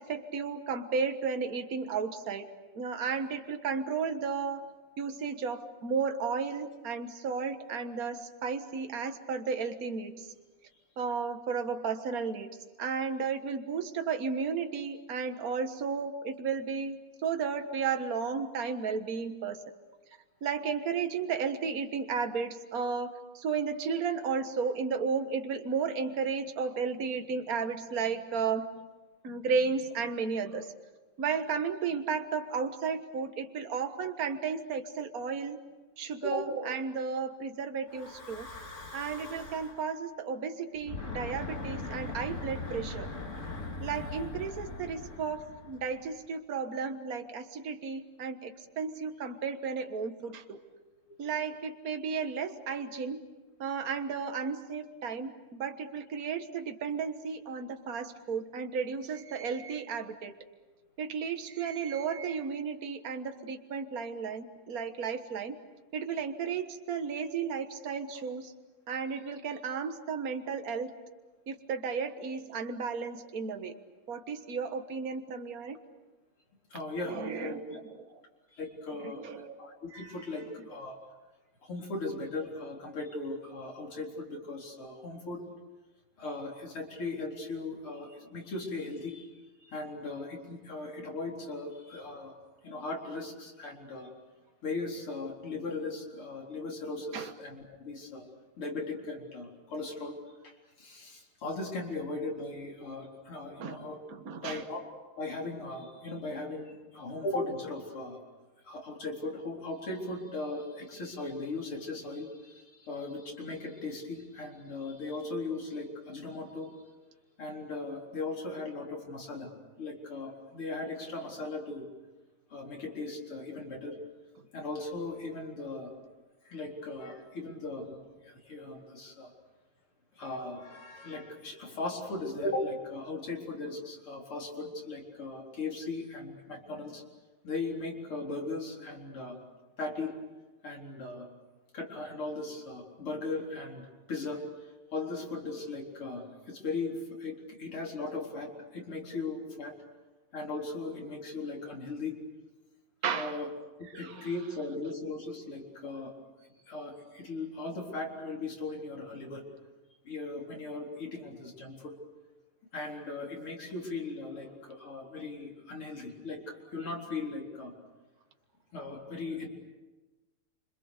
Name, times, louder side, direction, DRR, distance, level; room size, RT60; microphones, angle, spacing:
voice 1, 0.0-2.5 2.8-4.6 5.0-10.3 11.0-12.5 12.8-19.6 20.4-28.7 29.2-30.7 31.2-35.6 36.0-38.5 38.9-43.1 43.8-50.6 51.2-53.2 53.6-60.3 61.0-65.6 65.9-68.5 68.9-70.9 71.5-73.7 74.1-75.8 77.1-77.8 79.0-79.5 97.1-97.3 103.6-103.9 104.3-104.6 153.0-153.4 153.9-154.3, right 5 dB, 45° right, 6 dB, 1.8 m, -33 dB
Breathing / Wind, 37.9-39.9 40.7-46.1, left 3 dB, 35° left, 2.6 m, -40 dB
voice 2, 76.7-77.8 78.5-81.0 81.6-85.4 86.2-92.3 92.6-94.1 94.6-98.3 98.6-100.2 100.4-100.5 100.8-104.0 104.4-104.8 105.2-108.2 108.6-116.7 117.4-119.5 119.8-121.9 122.5-124.0 124.5-125.9 126.4-128.0 128.2-129.3 130.2-137.0 137.4-139.4 139.8-140.2 140.6-141.3 141.7-144.4 144.9-149.8 150.3-152.2 153.1-153.5 153.8-156.1 156.7-159.5 160.0-161.9 162.7-167.7 168.7-169.5, left 3 dB, 75° left, -1 dB, 5.0 m, -38 dB
29.5 x 26.0 x 6.7 m, 1.2 s
omnidirectional pair, 2.4 m